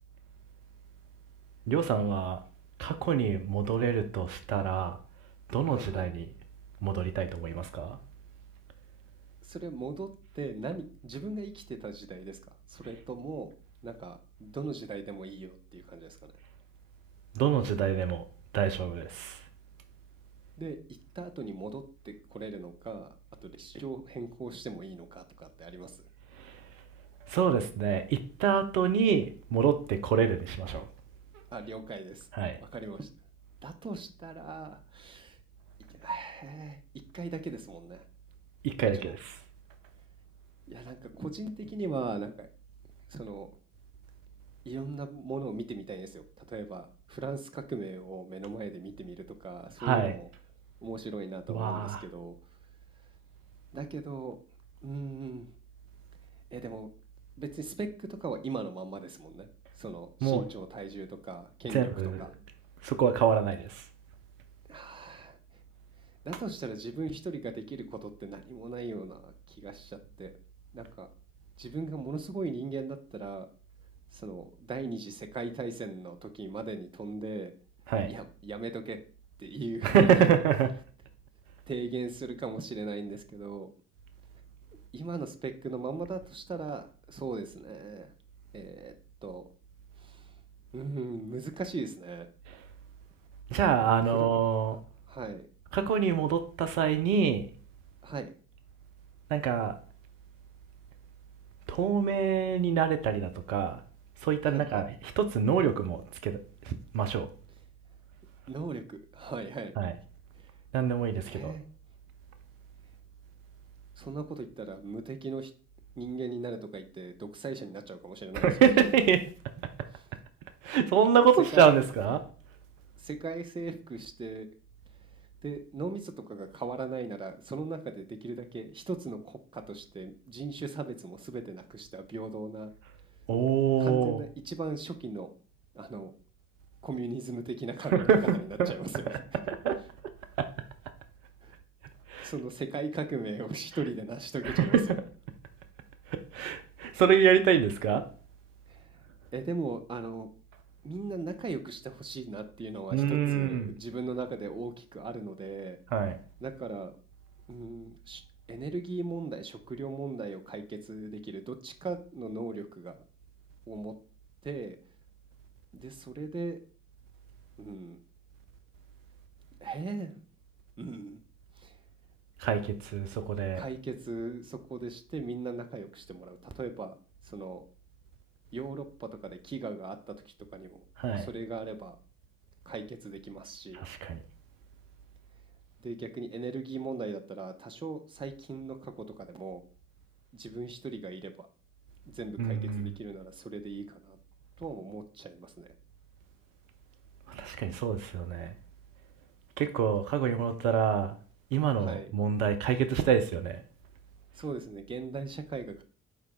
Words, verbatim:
りょうさんは過去に戻れるとしたら、どの時代に戻りたいと思いますか？それ戻って何、自分が生きてた時代ですか、それともなんかどの時代でもいいよっていう感じですかね。どの時代でも大丈夫です。で行った後に戻ってこれるのか、あと歴史を変更してもいいのかとかってあります？そうですね。行った後に戻ってこれるにしましょう。あ、了解です。はい。わかりました。だとしたら、いえー一回だけですもんね。一回だけです。いや、なんか個人的にはなんかそのいろんなものを見てみたいんですよ。例えばフランス革命を目の前で見てみるとか、そういうのはい。も面白いなと思うんですけわあ。ど、だけど、うーん、え、でも別にスペックとかは今のまんまですもんね。その身も長、体重とかう権力とか。全部、そこは変わらないです。だとしたら自分一人ができることって何もないような気がしちゃって、なんか自分がものすごい人間だったら、その第二次世界大戦の時までに飛んで、はい。や、やめとけっていうふうに提言するかもしれないんですけど、今のスペックのまんまだとしたら、そうですね。えーっと、うん、難しいですね。じゃあ、あフラ、のはい、ー過去に戻った際に、はい、なんか、透明になれたりだとか、そういったはい、なんか、一つ能力もつけましょ能力、はい、はい。う。はい。なんでもいいですけど。えーそんなこと言ったら無敵のひ人間になるとか言って独裁者になっちゃうかもしれないですけど、そんなことしちゃうん世界、ですか？世界征服して、で、脳みそとかが変わらないなら、その中でできるだけ一つの国家として人種差別も全てなくした平等な、お完全なお一番初期の、あの、コミュニズム的な考え方になっちゃいますよね。その世界革命を一人で成し遂げちゃいますよ。ー、それやりたいんですか？え、でも、あの、みんな仲良くしてほしいなっていうのはうー一つん。自分の中で大きくあるので、はい。だから、うん、しエネルギー問題、食料問題を解決できるどっちかの能力がを持って、で、それで、うん、えー、うん、解決、そこで。解決そこでしてみんな仲良くしてもらう。例えば、そのヨーロッパとかで飢餓があった時とかにもはい。それがあれば解決できますし、確かに。で逆にエネルギー問題だったら多少最近の過去とかでも自分一人がいれば全部うんう解決でん。きるならそれでいいかなとは思っちゃいますね。確かにそうですよね。結構過去に戻ったら、今のはい。問題解決したいですよね。そうですね。現代社会が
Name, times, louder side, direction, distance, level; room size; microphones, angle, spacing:
voice 1, 1.7-2.4 2.8-5.0 5.5-6.3 6.8-8.0 12.8-12.9 17.3-18.2 18.5-19.4 26.3-26.6 27.3-30.9 32.3-32.6 38.6-39.4 49.8-50.2 51.5-52.1 60.2-60.4 61.6-62.3 62.8-63.8 66.3-66.4 77.9-78.1 79.8-80.7 92.5-92.6 93.5-94.8 95.7-97.5 99.3-99.8 101.7-103.8 104.2-107.3 109.8-110.0 110.7-111.6 118.3-119.3 120.6-122.2 133.3-134.2 137.9-138.8 139.1-139.8 140.4-140.5 142.1-142.4 143.7-143.9 144.4-145.0 146.1-148.0 152.9-153.8 155.9-156.2 172.4-173.6 181.0-181.3 183.7-184.2 192.4-192.9 197.3-198.5 199.6-201.2 201.5-203.6, right 8 dB, 75° right, 0.5 m, -27 dB
voice 2, 5.6-6.1 9.4-10.1 10.3-12.4 12.7-13.5 13.8-16.3 20.6-20.8 21.1-23.1 23.4-26.1 31.5-32.3 32.6-33.1 33.6-35.4 35.9-36.8 37.1-38.0 38.8-39.2 40.7-42.5 43.1-43.5 44.7-50.3 50.8-52.4 53.7-54.4 54.8-55.5 56.5-56.9 57.4-59.5 59.8-61.9 62.2-62.3 64.7-65.6 66.2-70.3 70.7-71.1 71.6-73.5 74.1-77.5 78.1-79.0 79.4-80.4 81.7-83.7 84.9-88.1 88.5-88.9 89.2-89.4 90.0-90.3 90.7-92.3 94.1-94.3 95.1-95.5 98.0-98.3 104.5-104.9 108.5-109.8 110.4-110.5 111.2-111.6 114.0-115.5 116.0-118.9 119.9-120.0 121.5-121.7 123.0-124.5 125.4-132.7 133.8-135.3 135.7-136.1 136.8-139.2 141.4-141.5 142.2-145.0 148.7-149.0 149.3-150.3 150.8-155.8 156.4-157.0 157.5-158.2 158.5-163.0 163.7-163.9 164.4-164.8 165.7-166.6 167.6-168.0 169.6-170.2 170.8-171.2 171.6-171.8 173.5-176.9 177.2-177.6 178.5-180.8 181.2-182.0 182.7-183.8 185.8-189.6 190.3-191.5 192.1-194.2 194.6-195.7 201.8-202.1 204.3-205.8, right 4 dB, 15° right, 0.5 m, -39 dB
4.5 x 2.9 x 3.7 m
figure-of-eight pair, 40°, 40 cm